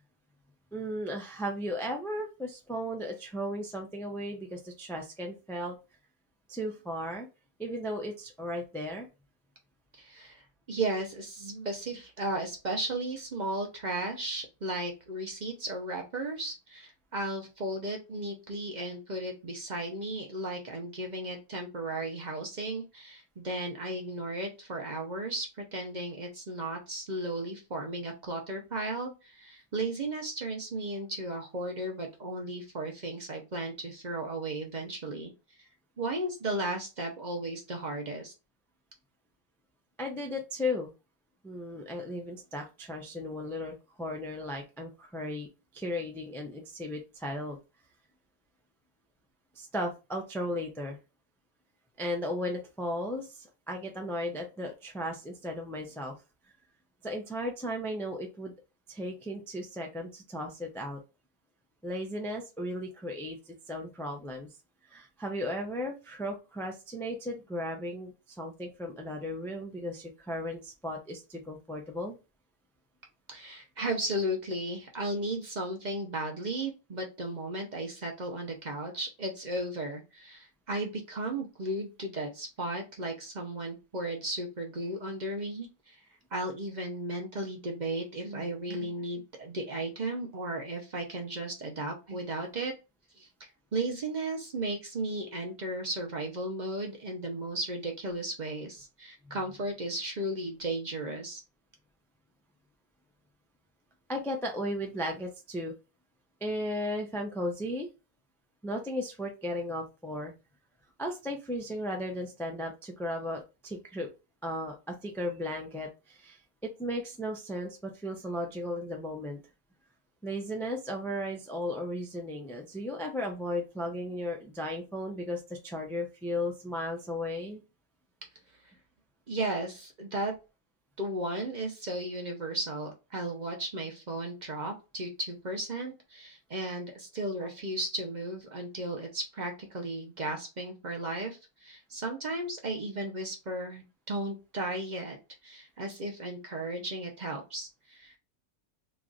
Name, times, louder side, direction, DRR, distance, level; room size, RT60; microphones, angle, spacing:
voice 1, 0.7-5.8 6.5-7.3 7.6-9.1 40.0-40.9 41.4-45.5 45.7-47.6 49.6-51.0 52.0-56.1 57.0-58.5 58.9-61.0 61.8-64.5 64.8-72.2 99.2-99.4 104.1-105.7 106.4-107.9 108.6-110.3 111.0-114.1 114.4-116.4 116.8-119.4 120.2-127.6, left 1 dB, 5° left, 2 dB, 0.4 m, -35 dB
voice 2, 9.9-10.4 10.7-35.3 36.0-38.3 73.3-86.0 86.3-92.7 93.2-101.4 129.3-130.3 131.0-145.2 145.4-148.2, right 1 dB, 45° right, 2 dB, 0.7 m, -35 dB
3.1 x 2.4 x 3.8 m, 0.28 s
omnidirectional pair, 1.3 m